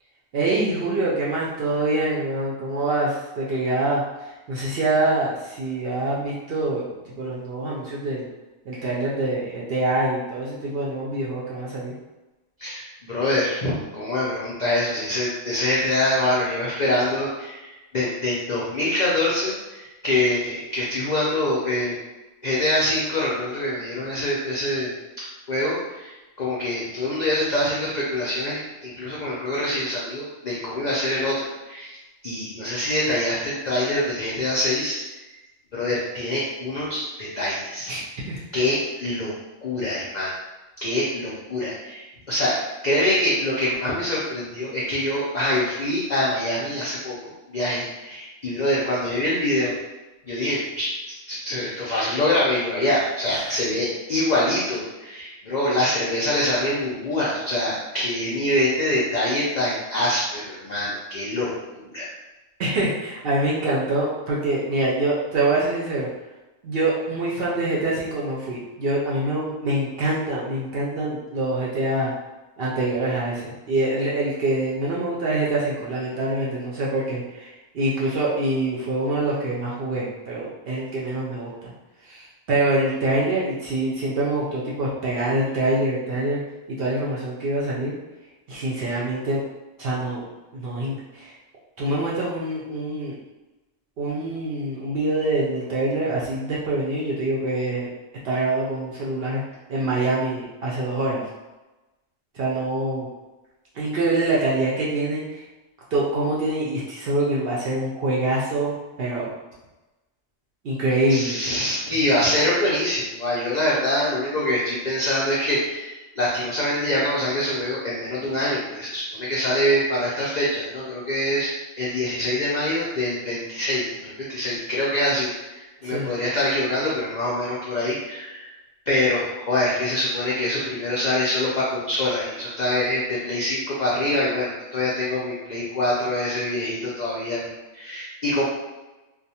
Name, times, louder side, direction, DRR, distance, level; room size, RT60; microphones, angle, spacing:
voice 1, 0.3-8.3 8.7-11.9 37.9-38.4 53.4-53.6 62.6-66.1 66.6-72.1 72.6-81.7 82.0-86.4 86.7-87.9 88.5-89.4 89.8-90.2 90.5-91.3 91.8-93.2 94.0-97.9 98.2-99.4 99.7-101.3 102.3-103.1 103.7-105.4 105.9-109.3 110.6-111.4 125.8-126.1, right 2 dB, 60° right, -5 dB, 0.6 m, -25 dB
voice 2, 12.6-22.0 22.4-32.0 32.2-35.0 35.3-35.4 35.7-37.9 38.5-39.3 39.6-40.3 40.8-49.8 50.3-62.1 111.1-128.5 128.9-138.5, left 1 dB, 70° left, -6 dB, 0.4 m, -25 dB
2.4 x 2.2 x 2.7 m, 1.1 s
omnidirectional pair, 1.4 m